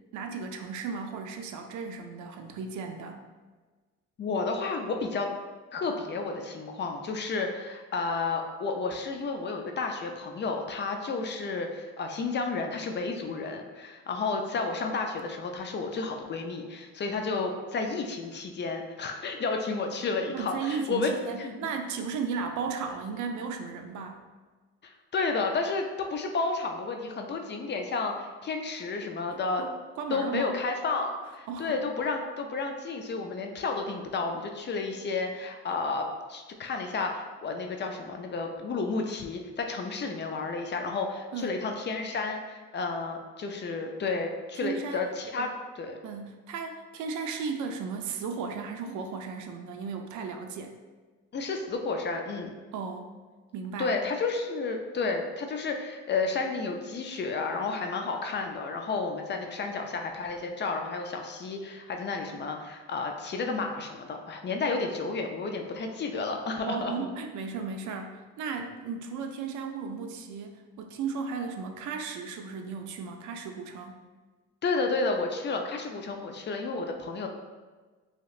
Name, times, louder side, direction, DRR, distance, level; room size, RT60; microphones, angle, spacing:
voice 1, 0.1-3.2 20.3-24.2 29.3-30.6 31.5-31.8 41.3-41.6 44.6-45.0 45.4-45.5 46.0-50.7 52.7-53.2 53.5-53.9 66.7-74.0, right 5 dB, 75° right, 5 dB, 0.4 m, -35 dB
voice 2, 4.2-5.3 5.7-21.1 21.4-21.5 24.8-29.6 30.1-45.5 45.8-46.0 51.3-52.5 53.8-66.9 74.6-77.3, left 4 dB, 40° left, 4 dB, 0.4 m, -31 dB
3.0 x 2.8 x 2.3 m, 1.3 s
cardioid pair, 90°, 30 cm